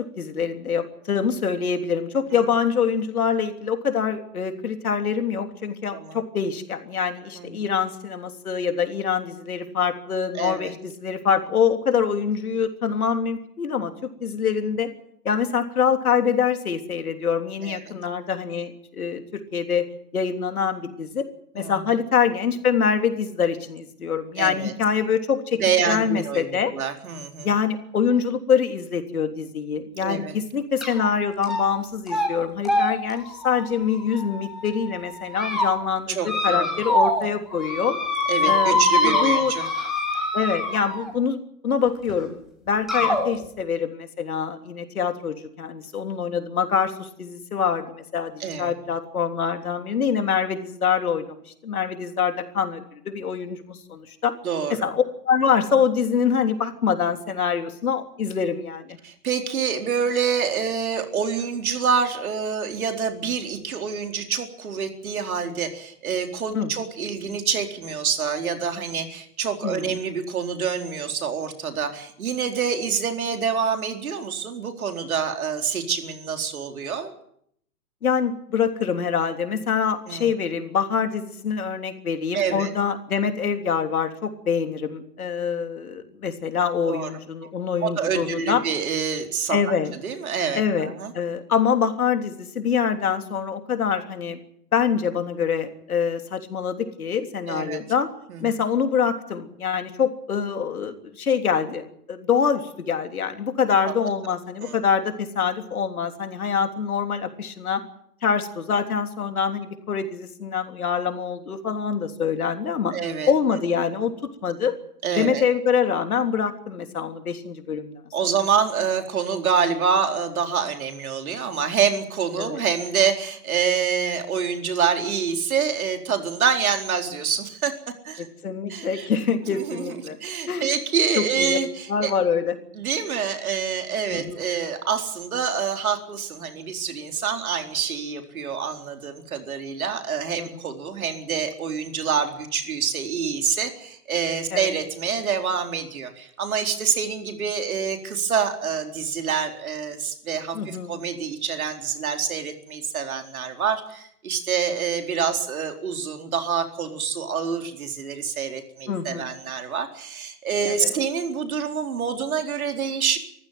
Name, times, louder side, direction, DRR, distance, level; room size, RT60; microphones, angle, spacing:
voice 1, 0.0-14.9 15.2-19.9 20.1-21.2 21.5-25.6 25.9-26.7 27.4-38.0 38.4-39.5 40.3-51.2 51.6-54.3 54.8-59.0 66.5-66.7 69.6-69.9 78.0-88.6 89.5-89.9 90.5-94.4 94.7-98.1 98.4-107.8 108.2-112.9 113.3-114.1 114.4-114.8 115.1-118.0 122.4-122.6 128.2-130.2 130.5-130.7 131.2-131.6 131.9-132.6 134.1-134.4 140.4-140.5 144.5-144.7 150.5-150.9 158.9-159.3 160.6-160.9, left 7 dB, 70° left, 6 dB, 3.4 m, -25 dB
voice 2, 10.3-10.7 17.6-17.9 21.6-21.8 24.4-24.7 25.6-27.5 30.0-30.4 36.1-36.7 37.2-37.3 38.3-39.6 43.2-43.3 48.4-48.7 54.4-54.9 59.0-77.1 80.1-80.3 82.3-82.7 86.9-87.1 87.4-87.5 87.8-89.6 90.0-91.1 97.5-97.8 98.3-98.5 103.8-103.9 104.6-104.8 112.9-113.3 115.0-115.4 118.1-127.7 128.0-128.3 128.7-129.1 129.5-130.0 130.2-132.1 132.7-163.2, right 6 dB, 65° right, 5 dB, 4.2 m, -26 dB
sound 1, 30.8-31.1 31.4-31.8 32.1-32.3 32.6-34.6 35.1-35.7 36.2-37.2 37.5-41.1 42.1-42.2 42.9-43.2, left 2 dB, ahead, 7.7 m, -24 dB
24.5 x 15.0 x 9.4 m, 0.69 s
figure-of-eight pair, 120°, 46 cm